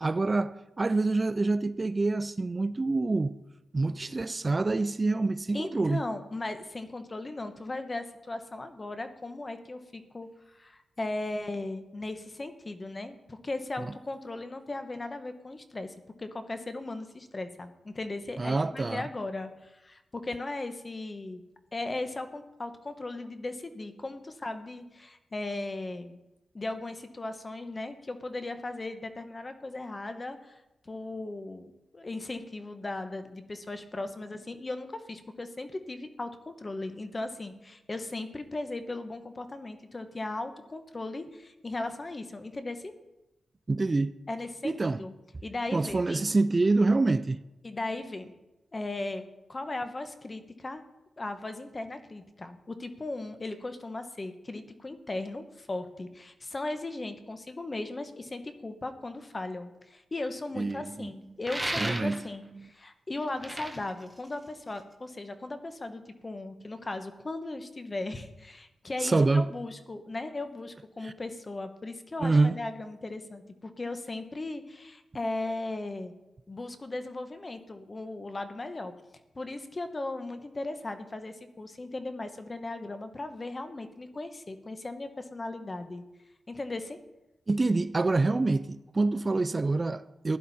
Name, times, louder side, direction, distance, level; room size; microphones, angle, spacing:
voice 1, 0.0-3.3 3.7-6.0 18.4-19.1 43.7-44.1 44.6-45.0 45.7-47.4 60.6-61.1 61.8-62.2 62.6-62.7 69.0-69.5 71.0-71.1 72.2-72.6 87.5-90.4, right 3 dB, 30° right, 0.4 m, -26 dB
voice 2, 5.5-21.4 21.7-26.2 26.5-42.9 44.3-45.1 45.4-46.2 47.6-48.3 48.7-49.2 49.5-50.8 51.2-76.1 76.5-78.9 79.3-86.0 86.5-87.0, left 2 dB, 30° left, 1.2 m, -37 dB
sound 1, 61.4-62.4 63.2-64.9, right 1 dB, 5° right, 1.3 m, -35 dB
15.5 x 11.0 x 4.3 m
cardioid pair, 90°, 0 cm